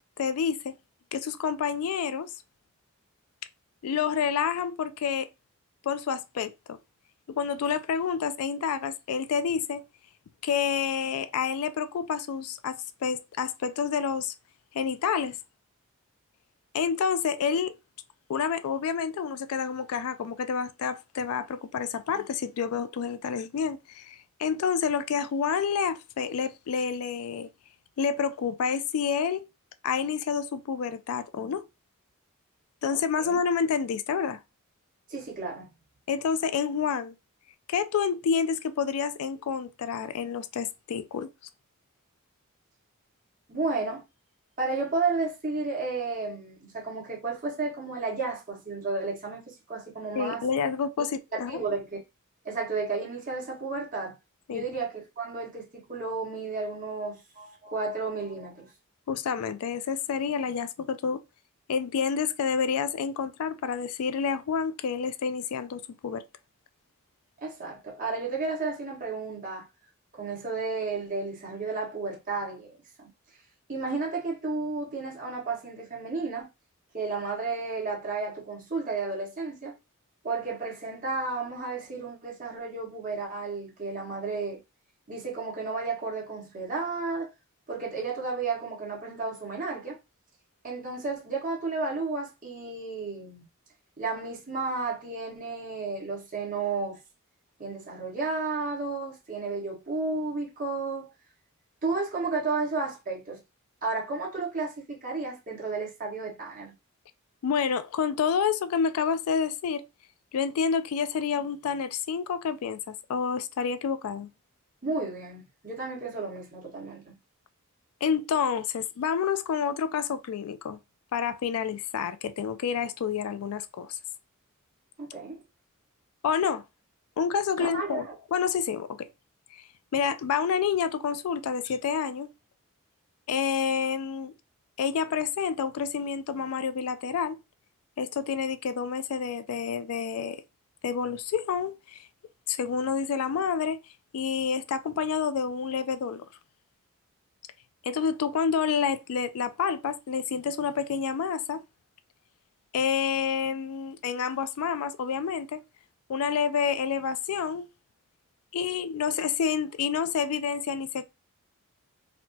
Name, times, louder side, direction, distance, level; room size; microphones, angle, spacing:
voice 1, 0.2-0.7 1.1-2.3 3.8-5.3 5.8-6.8 7.3-9.8 10.4-14.3 14.7-15.4 16.7-17.7 18.3-27.5 28.0-29.4 29.8-31.6 32.8-34.4 36.1-37.1 37.7-41.3 50.1-51.1 51.4-51.6 54.5-54.6 59.1-61.2 61.7-66.2 107.4-109.8 110.3-114.3 118.0-120.8 121.1-124.0 126.2-126.6 127.2-129.1 129.5-129.6 129.9-132.3 133.3-134.3 134.8-137.4 138.0-140.4 140.8-142.0 142.5-143.8 144.1-146.2 147.8-151.6 152.7-155.6 156.1-157.7 158.5-161.0, left 6 dB, 70° left, 0.3 m, -28 dB
voice 2, 35.1-35.7 43.5-44.0 44.6-50.4 51.3-52.0 52.4-54.2 54.5-58.7 67.4-69.7 70.1-72.7 73.0-73.1 73.7-76.5 76.9-79.7 80.2-84.6 85.1-87.3 87.7-90.0 90.6-93.5 94.0-97.0 97.6-101.1 101.8-103.4 103.8-106.7 114.8-117.1 125.0-125.4 127.6-128.1, right 3 dB, 40° right, 1.3 m, -32 dB
4.2 x 2.0 x 2.6 m
head